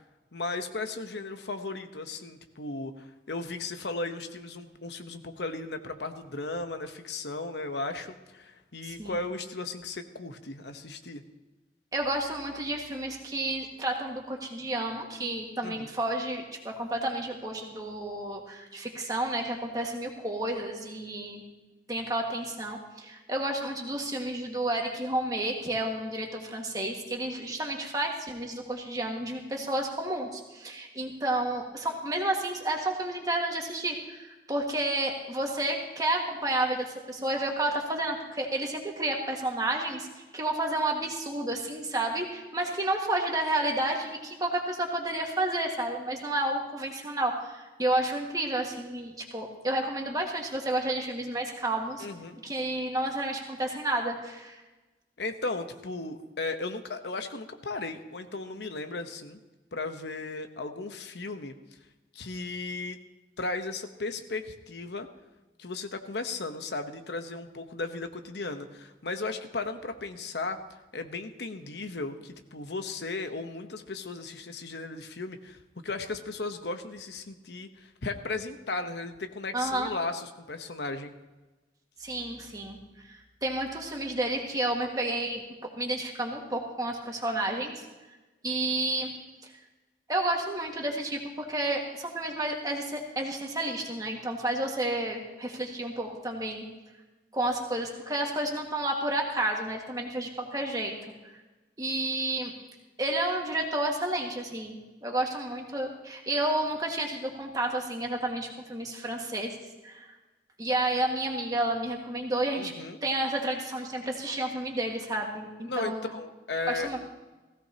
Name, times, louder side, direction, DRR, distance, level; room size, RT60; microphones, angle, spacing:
voice 1, 0.3-11.2 15.6-15.9 52.0-52.4 55.2-59.4 59.7-61.5 62.1-63.0 63.4-65.1 65.6-70.6 70.9-81.1 112.6-113.0 115.7-116.9, left 3 dB, 75° left, 7 dB, 1.0 m, -36 dB
voice 2, 8.8-9.2 11.9-21.4 21.9-52.1 52.4-54.6 79.5-79.9 82.0-82.8 83.0-85.4 85.8-87.9 88.4-89.1 89.4-89.5 90.1-96.7 97.3-100.9 101.3-101.4 101.8-102.5 103.0-109.5 109.8-110.1 110.6-112.7 113.0-116.1 116.7-117.1, right 1 dB, 20° right, 1 dB, 1.7 m, -31 dB
17.5 x 16.0 x 2.9 m, 1.2 s
head